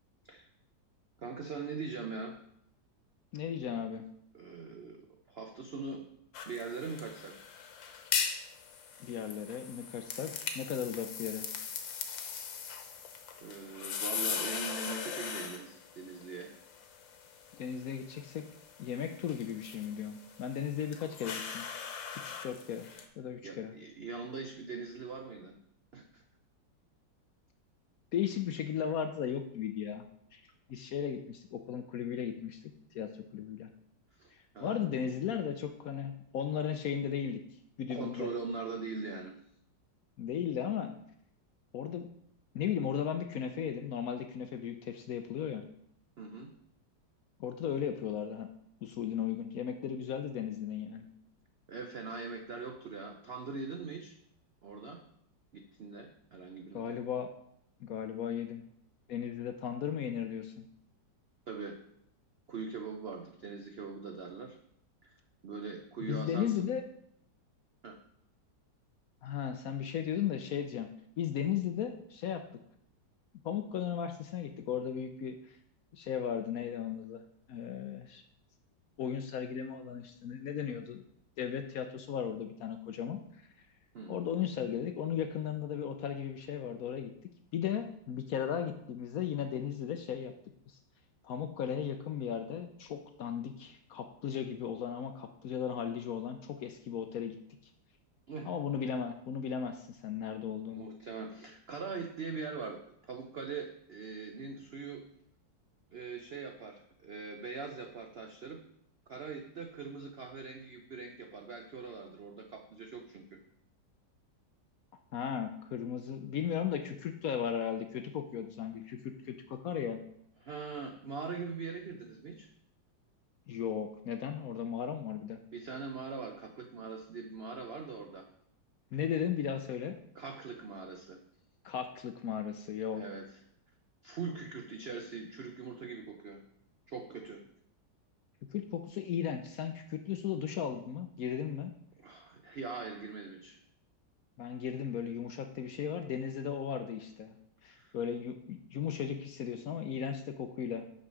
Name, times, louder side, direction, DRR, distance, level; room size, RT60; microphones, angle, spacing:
voice 1, 1.2-2.4 4.3-5.0 5.3-6.0 6.5-7.4 13.4-16.5 23.4-25.6 25.9-26.2 34.2-34.9 37.9-39.4 46.2-46.6 51.7-54.2 54.6-55.0 55.5-57.0 61.5-61.8 62.5-64.6 65.0-65.1 65.4-66.7 67.8-68.0 83.9-84.2 98.3-98.5 100.7-105.1 105.9-108.6 109.1-113.4 120.4-122.5 125.5-128.3 130.1-131.2 132.9-133.4 134.0-136.4 136.9-137.4 142.0-143.6 147.7-147.9, right 4 dB, 85° right, 4 dB, 0.5 m, -42 dB
voice 2, 3.3-4.0 9.0-11.5 17.5-18.4 18.8-21.7 22.2-22.9 23.2-23.7 28.1-30.1 30.3-30.4 30.7-32.6 32.9-33.7 34.3-37.4 37.8-38.3 40.2-41.0 41.7-42.1 42.5-45.7 47.4-48.5 48.8-51.1 56.7-57.3 57.8-58.6 59.1-60.6 66.0-66.8 69.2-70.9 71.2-72.4 73.4-75.6 75.9-77.2 77.5-78.2 79.0-81.0 81.4-83.2 84.1-87.1 87.5-90.3 90.7-90.8 91.2-97.4 98.4-100.9 115.1-120.0 123.5-125.4 128.9-130.0 131.6-133.0 138.5-141.7 144.4-147.4 147.6-150.9, left 8 dB, 70° left, 7 dB, 0.9 m, -36 dB
sound 1, 6.3-23.1, left 7 dB, 90° left, 1.6 m, -40 dB
6.1 x 5.6 x 6.2 m, 0.72 s
omnidirectional pair, 2.0 m